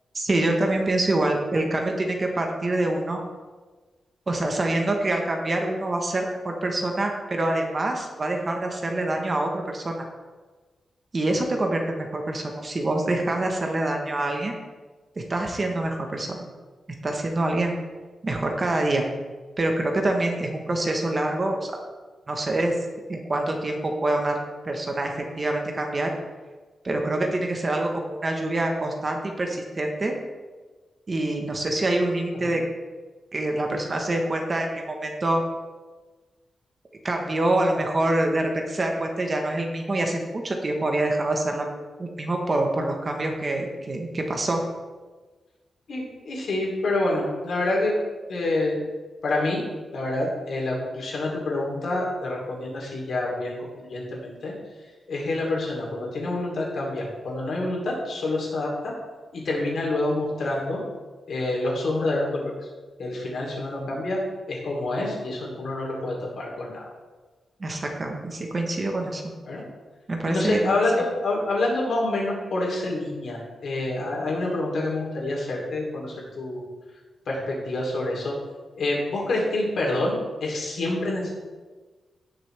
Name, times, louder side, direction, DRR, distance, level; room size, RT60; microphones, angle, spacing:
voice 1, 0.1-3.2 4.3-10.0 11.1-14.5 15.2-16.4 17.0-17.7 18.2-19.0 19.6-21.8 22.3-22.8 23.1-24.4 24.6-26.1 26.8-30.1 31.1-32.6 33.3-35.4 37.0-41.7 42.0-44.6 67.6-69.2 70.1-70.7, right 2 dB, 25° right, 2 dB, 1.1 m, -25 dB
voice 2, 45.9-48.0 48.3-48.8 49.2-49.6 49.9-54.5 55.1-58.9 59.3-60.8 61.3-62.5 63.0-64.2 64.5-66.8 69.4-69.7 70.2-76.6 77.3-78.3 78.8-80.2 80.4-81.3, left 2 dB, 60° left, -2 dB, 3.0 m, -27 dB
17.5 x 6.5 x 3.4 m, 1.3 s
wide cardioid pair, 175°, 0 cm